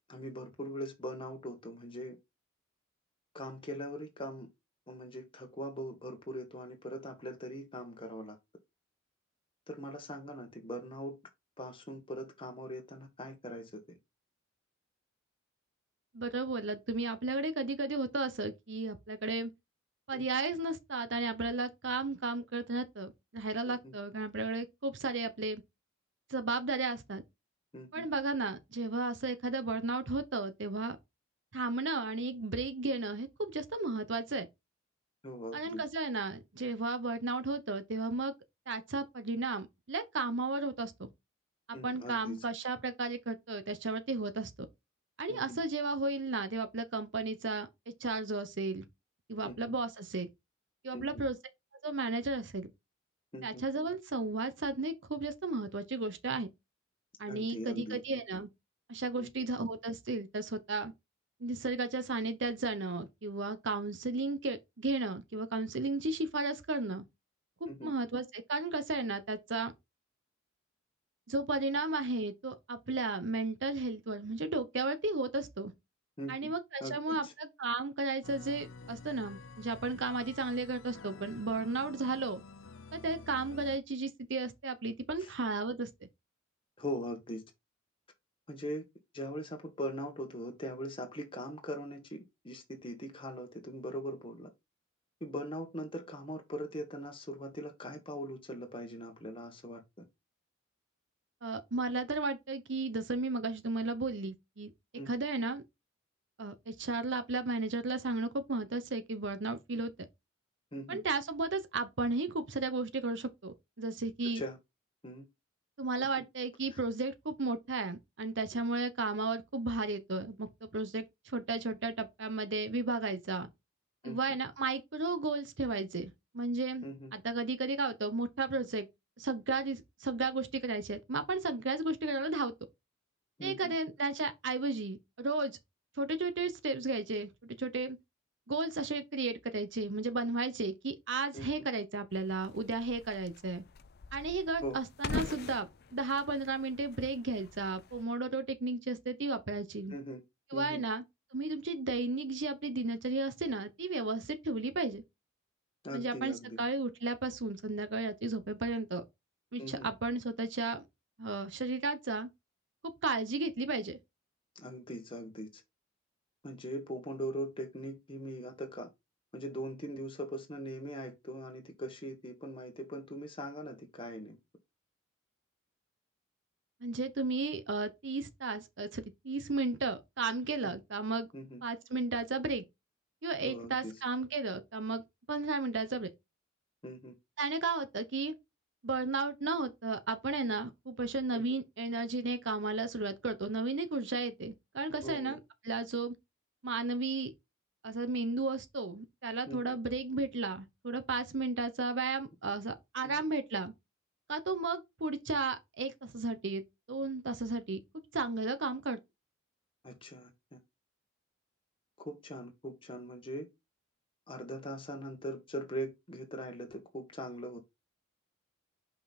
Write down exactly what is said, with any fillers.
आम्ही भरपूर वेळेस बर्नआउट होतो. म्हणजे काम केल्यावरही काम म्हणजे थकवा भ भरपूर येतो आणि परत आपल्याला तरीही काम करावं लागतं. तर मला सांगा ना, ते बर्नआउट पासून परत कामावर येताना काय करायचं ते? बरोबर बोललात तुम्ही. आपल्याकडे कधी-कधी होतं असं, की आपल्याकडे हं, पर्यायच नसतात आणि आपल्याला काम, काम करत राहतं राहायला हं, हं, लागतं. कारण आपल्याकडे खूप सारे आपले जबाबदाऱ्या असतात. हं, हं, पण बघा ना, जेव्हा असं एखादं बर्नआउट होतं, तेव्हा थांबणं आणि एक ब्रेक घेणं हे खूप जास्त महत्त्वाचं आहे. हो, कारण अगदी. कसं आहे ना, जेव्हा बर्नआउट होतं, तेव्हा मग त्याचा परिणाम आपल्या कामावर होत असतो. हं, आपण काम अगदीच. कशाप्रकारे करतोय त्याच्यावरती होत असतो. आणि हं, हं, असं जेव्हा होईल ना, तेव्हा आपल्या कंपनीचा एच-आर जो असेल किंवा हं, आपला हं, बॉस असेल किंवा हं, आपला हं, प्रोजेक्टचा जो मॅनेजर असेल, हं, हं. त्याच्याजवळ संवाद साधणे खूप जास्त महत्त्वाची गोष्ट आहे. आणि अगदी, अगदी. कधी-कधी आहे ना, अशा हं, गोष्टी झ होत असतील, तर स्वतः निसर्गाच्या सानिध्यात जाणं किंवा काउन्सिलिंग के घेणं किंवा काउन्सिलिंगची शिफारस करणं खूप हं, हं, महत्त्वाचं आहे. कारण कसं आहे ना, त्याचा जो परिणाम आहे, तो आपल्या मेंटल हेल्थवर म्हणजे डोक्यावरती होत असतो. हं, आणि हं. मग त्याच्यामुळे अगदीच. आपलं काम करायचं जे असतं ना, म्हणजे आपण काम आधी चांगले करत असतो, पण बर्नआउट झालो, तर ते काम करायची जी स्थिती असते आपली, ती पण खालावत असते. हो, अगदीच. म्हणजे ज्यावेळेस आपण बर्नआउट होतो, त्यावेळेस आपली काम करवण्याची जी स्थिती आहे, ती खालावते. तुम्ही बरोबर बोललात, की बर्नआउट नंतर कामावर परत येताना सुरुवातीला काय पाऊल उचललं पाहिजे ना आपल्याला असं वाटतं? अ, मला तर वाटतं, की जसं मी मगाशी तुम्हाला बोलली, की हं, एखादं आहे ना, अ, एच-आरला आपल्या मॅनेजरला सांगणं खूप महत्त्वाचं आहे, की बर्नआउट फील होतंय. हं, पण हं. त्यासोबतच आपणही खूप साऱ्या गोष्टी करू शकतो. जसे की अच्छा. हं. तुम्हाला ओके. वाटतंय, की प्रोजेक्ट खूप मोठा आहे आणि त्याच्यामुळे कामावर खूप भार येतोय. मग तो प्रोजेक्ट छोट्या-छोट्या टप्प्यामध्ये विभागायचा हं, किंवा हं. आहे ना, मायक्रो गोल्स ठेवायचे. म्हणजे हं, हं. आता कधी-कधी काय होतं, मोठा प्रोजेक्ट सगळ्या रिस सगळ्या गोष्टी करायच्या आहेत. मग आपण सगळ्याच गोष्टी करायला धावतो. हं, ते हं. करण्याच्या ऐवजी रोज छोटे-छोटे स्टेप्स घ्यायचे, छोटे-छोटे गोल्स असे क्रिएट करायचे, म्हणजे बनवायचे, की आज हं, हे हं. करायचं आपल्याला, उद्या हे करायचंय. आणि हे करत हो. असताना सुद्धा दहा ते पंधरा मिनिटे ब्रेक घ्यायचा. पोमोडोरो टेक्निक जी असते ती वापरायची. हं, हं. हं, किंवा आहे हं. ना, तुम्ही तुमची दैनिक जी आपली दिनचर्या असते ना, ती व्यवस्थित ठेवली पाहिजे. म्हणजे अगदी, आपण अगदी. सकाळी उठल्यापासून संध्याकाळी रात्री झोपेपर्यंत हं, विच हं. आपण स्वतःच्या अ, शरीराचा खूप काळजी घेतली पाहिजे. अगदीच, अगदीच. म्हणजे पोमोडोरो टेक्निक ही मी आता का म्हणजे दोन तीन दिवसापासून नेहमी ऐकतो आणि ती कशी आहे ती पण माहिती आहे. पण तुम्ही सांगा ना ती काय आहे नेमकं? म्हणजे तुम्ही अ, तीस तास अ, सॉरी तीस मिनिटं काम हं, केलं का मग हं, हं. पाच मिनिटाचा ब्रेक किंवा हो, एक तास अगदीच. काम केलं का मग पंधरा मिनिटाचा ब्रेक. हं, हं. त्याने काय होतं, की बर्नआउट न होतं आपण आहे ना, खूप अशा हं, हं. नवीन एनर्जीने कामाला सुरुवात करतो. नवीन एक ऊर्जा येते. कारण कसं हो, आहे ना, हो. आपला जो मानवी असा मेंदू असतो, त्याला हं, थोडा हं. ब्रेक भेटला, थोडा पाच मिनिटाचा व्यायाम असा हं. आराम भेटला, का तो मग पुढच्या एक तासासाठी, दोन तासासाठी खूप चांगलं काम करतो. अच्छा, अच्छा. खूप छान, खूप छान. म्हणजे अर्ध्या तासानंतर जर ब्रेक घेत राहिलं तर खूप चांगलं होतं.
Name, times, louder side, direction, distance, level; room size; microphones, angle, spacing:
voice 1, 0.1-2.2 3.3-4.5 4.9-8.4 9.7-11.2 11.6-13.8 20.1-20.2 23.7-23.9 27.7-28.0 35.2-35.8 41.7-42.4 45.3-45.6 49.4-49.7 50.9-51.2 53.3-53.6 57.3-58.0 59.2-59.3 67.7-67.9 76.2-76.5 76.8-77.3 85.2-85.3 86.8-87.4 88.5-88.8 89.1-94.5 95.2-100.0 104.9-105.1 110.7-111.0 114.3-114.6 115.0-115.2 116.7-116.8 118.5-118.6 124.0-124.2 126.8-127.1 133.4-133.7 141.3-141.5 144.6-144.8 149.9-150.2 150.5-150.8 155.8-156.6 159.6-159.9 164.5-165.6 166.4-168.9 169.3-174.4 180.6-180.7 181.3-181.6 183.4-183.9 186.8-187.1 191.3-191.4 195.0-195.4 199.5-199.8 203.0-203.2 209.8-210.6 212.0-213.5 214.3-217.6, equal, 25° left, 1.6 m, -41 dB
voice 2, 16.1-19.5 20.1-25.6 26.3-27.2 27.9-31.0 31.5-34.5 35.5-38.3 38.7-41.1 41.7-44.5 45.2-48.8 49.3-50.3 50.8-51.4 51.8-52.7 53.4-56.5 57.2-58.5 58.9-60.9 61.4-67.0 67.6-69.7 71.3-75.7 76.3-82.4 82.9-85.9 101.4-104.7 105.1-105.6 106.4-110.1 110.9-114.4 115.8-123.5 124.0-126.8 127.1-128.9 129.2-132.5 133.4-135.6 136.0-138.0 138.5-143.6 144.1-149.9 150.5-151.0 151.3-155.0 155.9-159.0 159.5-160.8 161.2-162.3 162.8-164.0 176.8-181.3 181.6-182.6 183.2-185.0 185.3-186.1 187.4-188.4 188.8-195.4 195.6-196.1 196.6-197.3 197.8-203.7 204.3-206.6 206.9-209.0, right 3 dB, 65° right, 0.9 m, -34 dB
sound 1, 78.2-83.8, left 4 dB, 90° left, 0.7 m, -50 dB
sound 2, 142.1-148.0, left 4 dB, 55° left, 0.5 m, -44 dB
5.6 x 5.4 x 4.2 m
head